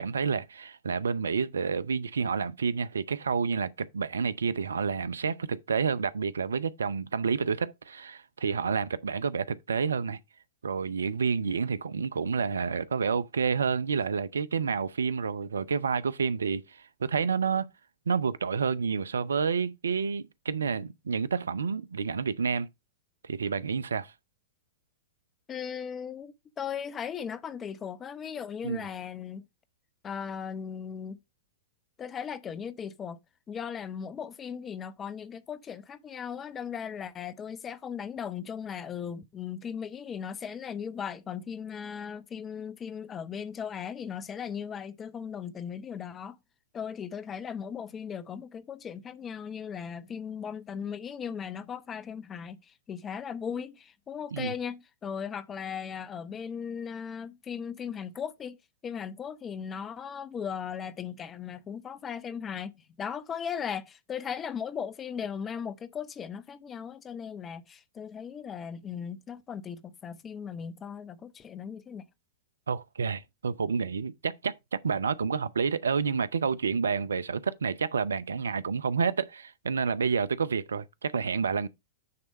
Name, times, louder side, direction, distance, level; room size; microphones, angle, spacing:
voice 1, 0.0-10.2 10.6-17.7 18.1-22.7 23.2-24.1 28.6-28.8 54.3-54.5 72.7-81.7, right 5 dB, 75° right, 0.6 m, -29 dB
voice 2, 25.5-29.5 30.0-31.2 32.0-33.2 33.5-46.4 46.7-58.6 58.8-72.1, left 7 dB, 25° left, 0.9 m, -37 dB
9.5 x 3.4 x 5.2 m
figure-of-eight pair, 100°, 0 cm